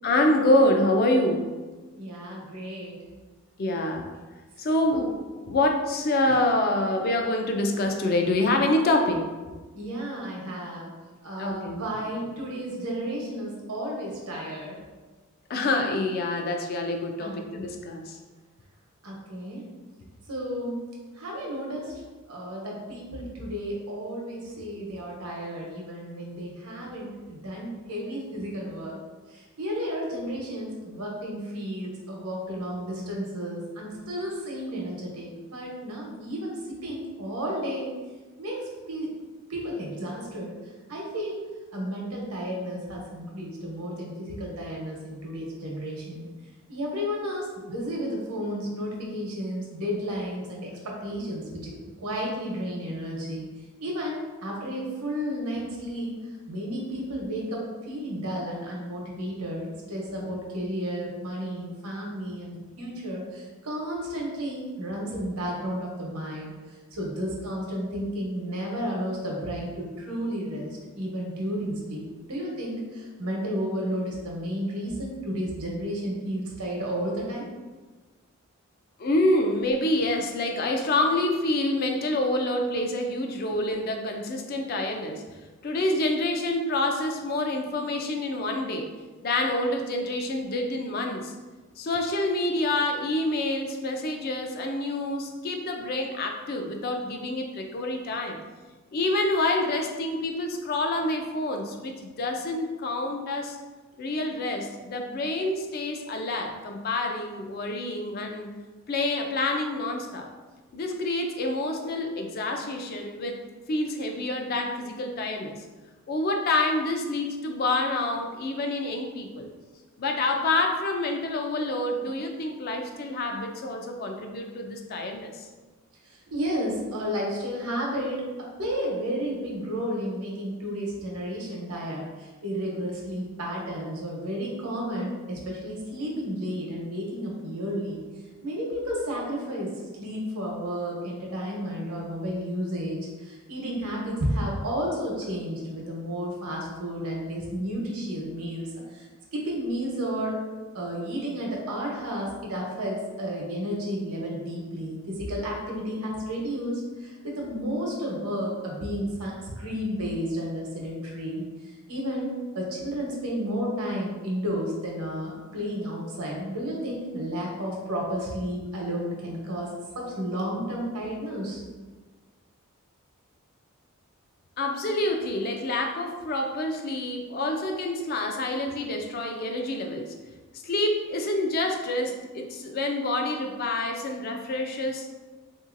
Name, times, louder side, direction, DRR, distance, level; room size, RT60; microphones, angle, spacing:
voice 1, 0.0-1.5 3.6-4.1 4.6-9.5 11.4-11.8 15.5-18.2 79.0-85.2 85.6-88.9 89.2-91.3 91.8-98.4 98.9-103.6 104.0-108.5 108.9-110.3 110.7-113.4 113.7-115.6 116.1-119.5 120.0-125.5 174.6-180.1 180.5-185.1, left 2 dB, 45° left, 4 dB, 0.3 m, -27 dB
voice 2, 2.0-2.9 4.9-5.0 9.7-10.9 11.2-14.8 17.2-17.4 19.0-19.6 20.3-20.8 21.2-21.9 22.3-29.0 29.3-37.9 38.4-39.1 39.5-40.5 40.9-41.4 41.7-46.3 46.7-53.5 53.8-56.1 56.5-66.5 66.9-77.5 126.0-138.0 138.4-149.0 149.3-150.4 150.7-171.6, equal, 90° right, -2 dB, 0.9 m, -32 dB
3.7 x 2.7 x 2.5 m, 1.3 s
head